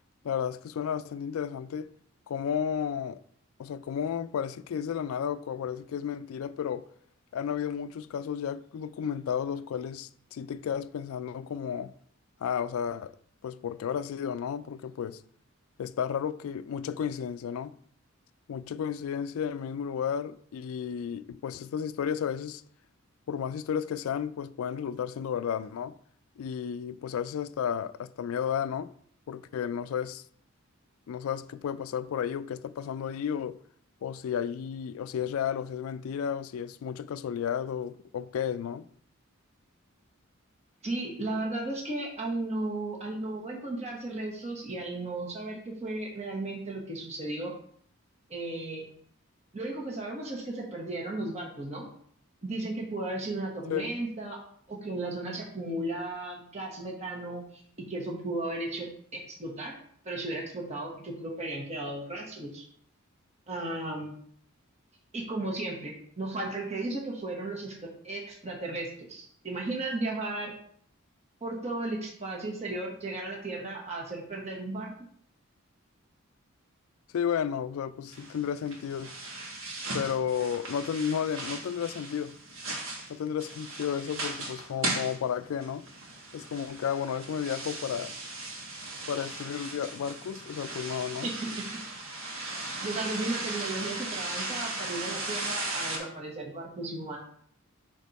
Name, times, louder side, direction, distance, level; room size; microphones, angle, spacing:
voice 1, 0.2-1.9 2.3-3.2 3.6-6.9 7.3-11.9 12.4-13.1 13.4-15.2 15.8-17.8 18.5-22.6 23.3-26.0 26.4-28.9 29.3-30.2 31.1-33.6 34.0-38.9 53.7-53.9 77.1-79.1 79.9-82.4 83.1-85.9 86.3-88.2 89.1-91.3, left 8 dB, 85° left, 0.3 m, -32 dB
voice 2, 40.8-47.5 48.3-48.8 49.5-51.9 52.4-54.4 54.7-59.7 60.0-62.6 63.5-64.1 65.1-67.8 68.0-70.5 71.4-74.9 91.2-91.3 92.8-97.2, right 2 dB, 30° right, 1.2 m, -35 dB
sound 1, 78.1-96.0, right 2 dB, 70° right, 1.5 m, -37 dB
6.2 x 3.8 x 4.0 m
head